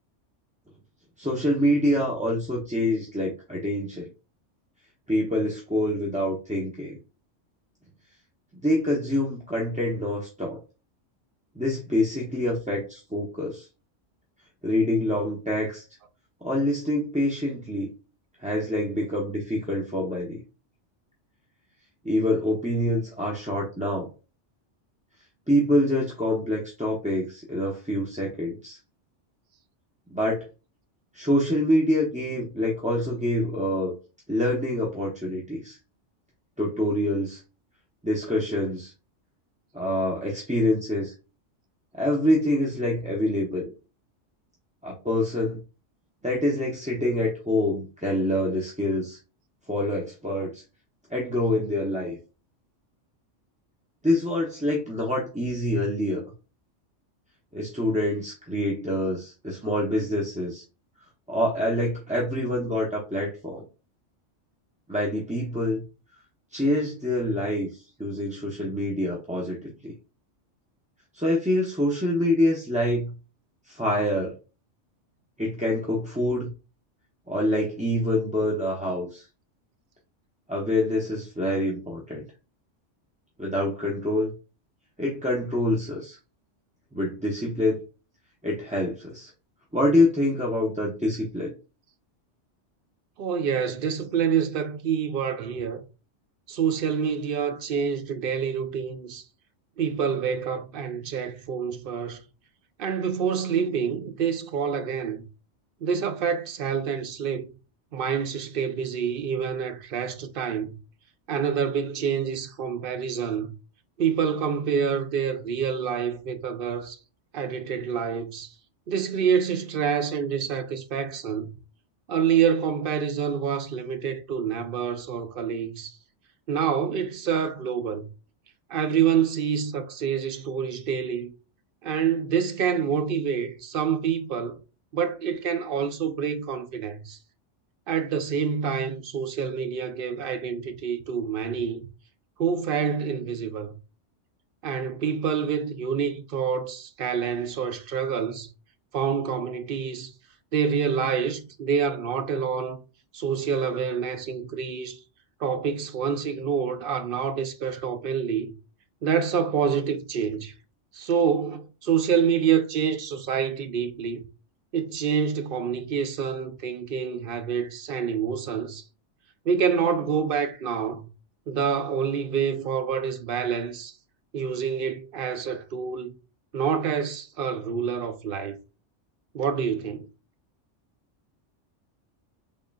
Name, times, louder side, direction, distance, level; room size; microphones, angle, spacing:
voice 1, 1.2-4.1 5.1-7.0 8.6-10.6 11.6-13.7 14.6-15.8 16.4-17.9 18.4-20.4 22.0-24.1 25.5-28.8 30.1-30.4 31.1-33.9 34.3-35.8 36.6-37.4 38.0-38.9 39.7-41.1 41.9-43.6 44.8-45.6 46.2-49.2 49.7-50.6 51.1-52.2 54.0-56.3 57.5-60.6 61.3-63.6 64.9-65.8 66.5-69.9 71.1-73.1 73.7-74.3 75.4-76.5 77.3-79.2 80.5-82.2 83.4-84.3 85.0-86.2 86.9-87.8 88.4-89.3 89.7-91.5, left 1 dB, 5° right, 0.7 m, -26 dB
voice 2, 93.2-95.8 96.5-99.2 99.8-102.2 102.8-105.3 105.8-107.5 107.9-110.8 111.3-113.5 114.0-117.0 117.3-118.5 118.9-121.6 122.1-126.0 126.5-128.1 128.7-131.3 131.8-134.6 134.9-137.2 137.9-141.8 142.4-143.8 144.6-148.5 148.9-150.1 150.5-152.8 153.1-155.0 155.4-158.5 159.0-160.5 160.9-164.3 164.7-168.8 169.5-171.1 171.5-174.0 174.3-176.1 176.5-178.6 179.3-180.1, right 7 dB, 55° right, 0.7 m, -27 dB
3.7 x 3.6 x 2.2 m
omnidirectional pair, 1.2 m